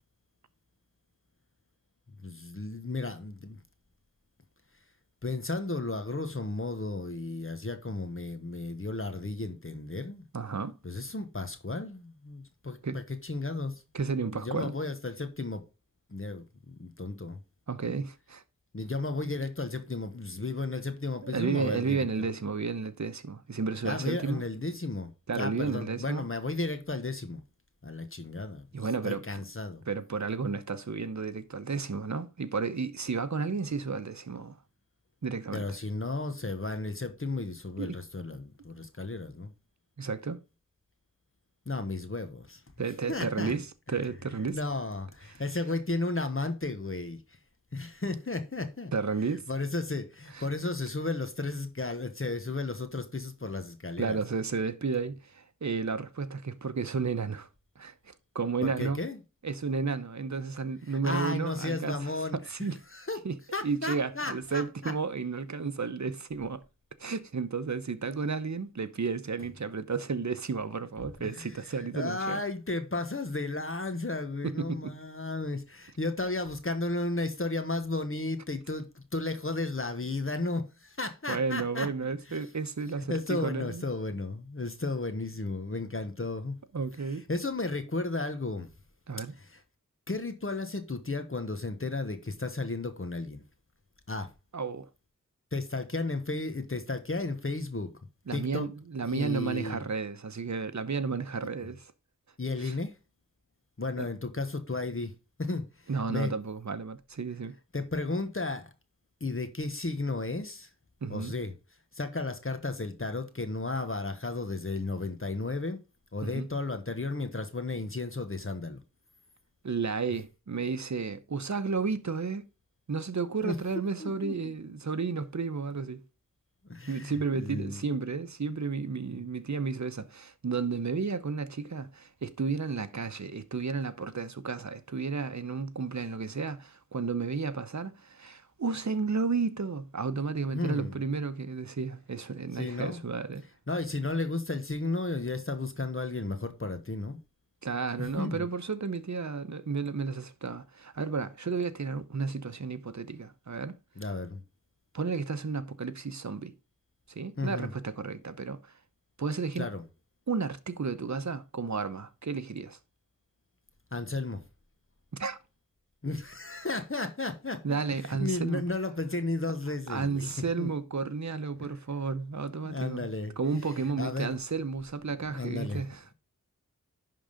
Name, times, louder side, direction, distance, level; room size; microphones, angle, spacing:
voice 1, 2.2-3.6 5.2-10.2 10.8-13.8 14.3-15.6 16.1-17.4 17.8-18.0 18.7-22.1 23.8-27.4 27.8-29.8 35.5-39.5 41.7-42.6 43.1-43.6 44.5-47.4 47.7-48.9 49.5-54.2 58.6-59.2 60.9-62.4 62.9-63.2 63.5-64.9 71.0-81.9 82.3-82.4 83.1-86.6 87.3-88.7 89.4-89.6 90.1-93.4 94.1-94.3 95.5-97.9 98.3-98.7 99.0-99.8 102.4-102.9 103.8-105.1 105.4-106.3 107.7-108.7 109.2-110.7 111.1-111.5 111.9-115.8 116.1-118.8 123.4-123.6 124.0-124.5 126.7-127.1 127.4-127.8 129.0-129.2 140.5-141.0 142.5-143.0 143.7-147.2 148.0-148.5 154.0-154.4 157.4-157.7 159.6-159.8 163.9-164.4 166.0-167.8 168.0-170.7 172.6-173.3 174.0-174.3 175.3-175.8, left 2 dB, 40° left, 1.1 m, -34 dB
voice 2, 10.3-10.8 12.8-13.0 13.9-14.7 17.7-18.4 21.2-24.4 25.3-26.3 28.7-29.2 29.9-34.6 35.2-35.7 37.8-38.0 40.0-40.4 42.8-44.6 48.9-49.4 50.3-50.4 54.0-57.5 57.8-59.0 59.4-62.1 62.5-62.8 63.2-63.4 63.6-66.6 67.0-72.4 74.4-74.9 81.3-83.8 86.7-87.2 89.1-89.3 94.5-94.9 98.3-101.9 102.6-102.7 104.0-104.1 105.9-107.5 111.0-111.3 116.2-116.5 119.6-122.5 122.9-126.0 126.9-143.4 147.6-153.7 154.9-156.5 157.1-158.7 159.2-159.7 160.3-162.8 165.1-165.4 167.6-168.6 169.9-173.1 173.4-176.0, right 5 dB, 60° right, 0.8 m, -32 dB
10.5 x 3.8 x 5.0 m
wide cardioid pair, 55°, 32 cm